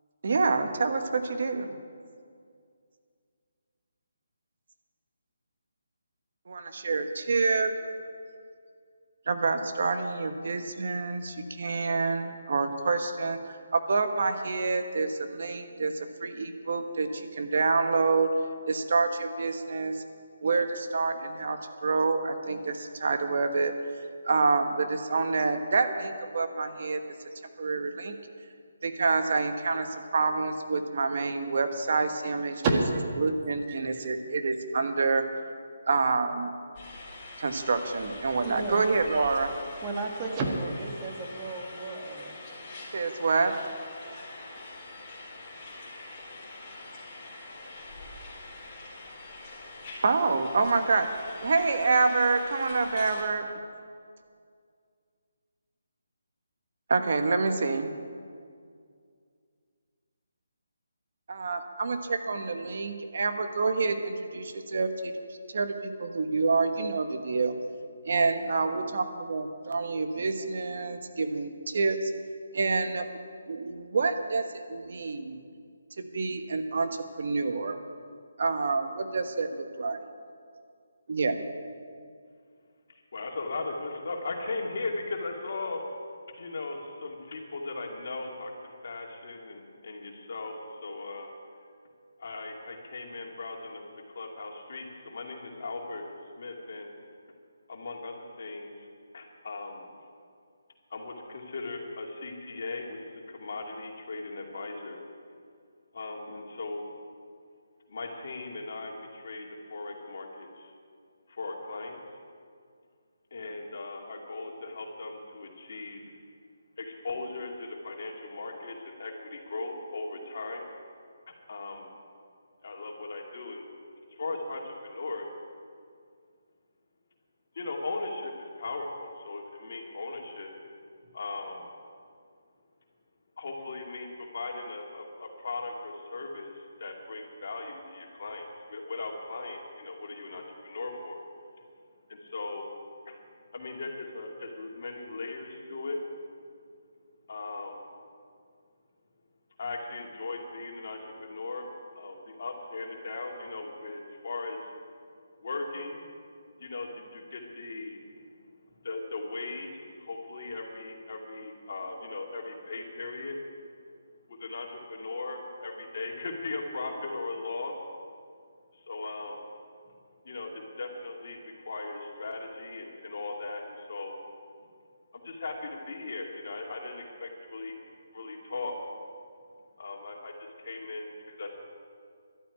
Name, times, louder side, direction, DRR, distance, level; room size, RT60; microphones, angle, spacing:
voice 1, 0.2-1.8 6.5-7.7 9.3-13.4 13.7-15.9 16.2-18.3 18.6-20.0 20.4-23.7 24.2-27.1 27.6-28.1 28.8-29.9 30.1-32.8 33.2-35.2 35.9-36.5 37.4-39.5 42.9-43.5 50.0-51.1 51.4-53.5 56.9-57.9 61.3-65.1 65.5-67.5 68.1-72.1 72.5-73.1 73.5-75.4 76.1-76.9 77.2-77.8 78.4-80.0 81.1-81.5, right 4 dB, 60° right, 7 dB, 1.2 m, -27 dB
voice 2, 32.6-33.0 38.4-38.9 39.8-42.3, right 3 dB, 25° right, 2 dB, 1.6 m, -31 dB
sound 1, 36.7-53.3, left 2 dB, 25° left, 3.7 m, -44 dB
voice 3, 83.1-85.8 86.4-88.5 88.8-90.5 90.8-91.4 92.2-93.8 94.1-96.1 96.4-96.9 97.7-98.7 99.1-99.9 100.9-103.0 103.3-105.0 105.9-106.8 107.9-110.7 111.3-112.0 113.3-116.1 116.8-120.6 121.5-121.9 122.6-123.6 124.1-125.3 127.5-130.6 131.1-131.7 133.4-136.5 136.8-141.2 142.1-142.6 143.1-143.2 143.5-146.0 147.3-147.8 149.6-151.7 152.0-154.6 155.4-156.0 156.6-158.0 158.8-163.4 164.3-167.7 168.9-169.4 170.2-174.2 175.1-177.7 178.1-178.8 179.8-181.6, left 3 dB, 55° left, 1 dB, 2.5 m, -38 dB
12.0 x 8.8 x 9.9 m, 2.2 s
figure-of-eight pair, 160°, 0 cm